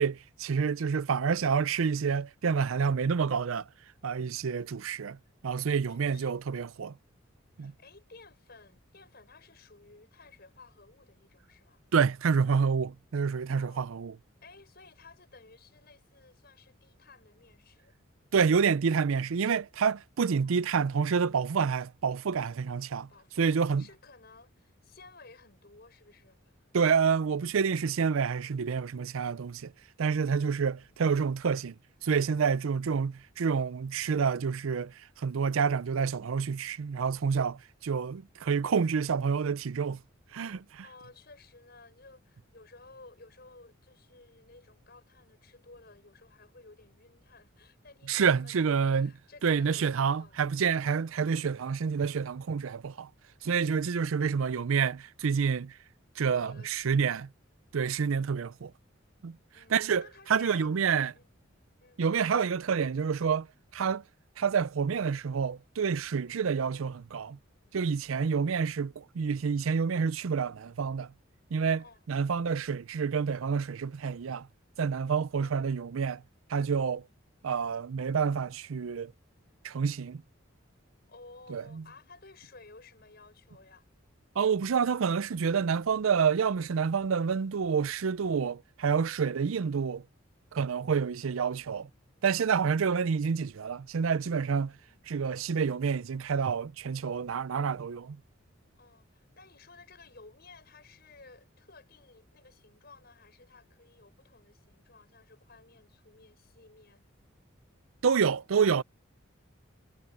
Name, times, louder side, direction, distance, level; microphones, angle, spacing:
voice 1, 0.0-3.6 4.0-5.2 5.4-6.9 7.6-7.7 11.9-14.1 18.3-23.1 23.4-23.8 26.7-29.7 30.0-31.7 32.0-40.0 40.3-40.8 48.1-49.1 49.4-53.1 53.4-55.7 56.2-57.3 57.7-58.7 59.2-59.4 59.7-60.0 60.3-61.1 62.0-63.5 63.7-64.0 64.4-67.4 67.7-71.1 71.5-74.5 74.8-76.2 76.5-77.0 77.4-79.1 79.6-80.2 81.5-81.8 84.4-90.0 90.5-91.9 92.2-94.7 95.1-98.2 108.0-108.8, right 6 dB, 80° right, 0.5 m, -28 dB
voice 2, 0.7-1.1 5.9-6.4 7.6-11.8 13.5-13.9 14.4-18.0 20.3-20.8 23.0-26.8 28.3-28.9 30.3-31.0 40.8-50.4 51.6-51.9 56.4-57.2 59.5-60.7 61.1-61.3 61.8-62.0 62.7-62.9 66.3-66.5 68.2-68.6 71.8-72.0 75.4-75.7 81.1-83.9 94.5-95.1 98.7-107.1, left 3 dB, 50° left, 5.9 m, -56 dB
head